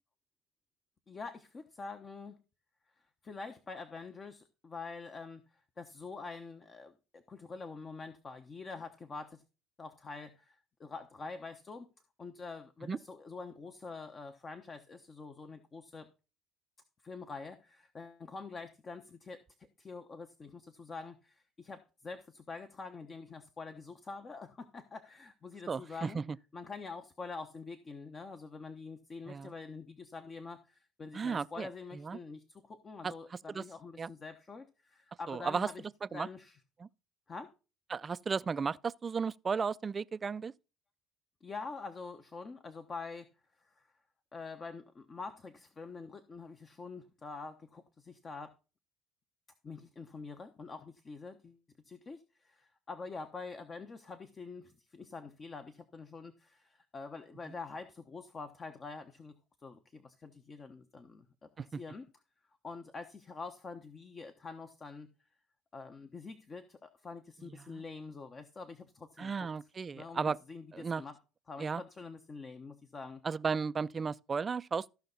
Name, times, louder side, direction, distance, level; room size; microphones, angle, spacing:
voice 1, 1.1-2.4 3.2-9.4 9.8-11.9 12.2-16.1 17.0-19.4 19.8-26.2 26.5-35.8 36.1-36.6 37.3-37.5 41.4-43.3 43.6-43.9 44.3-48.5 49.6-51.6 51.8-62.1 62.6-65.1 65.7-69.5 69.9-71.2 71.5-73.2, left 4 dB, 35° left, 1.0 m, -46 dB
voice 2, 25.7-26.4 29.3-29.5 31.1-32.2 33.0-33.1 33.5-33.6 34.0-34.1 35.3-35.7 36.1-36.3 36.8-36.9 37.9-40.5 61.6-61.8 67.5-67.8 69.2-70.4 70.7-71.0 71.6-71.8 73.2-74.9, right 5 dB, 30° right, 0.4 m, -35 dB
14.5 x 5.7 x 4.0 m
supercardioid pair, 80°, 0 cm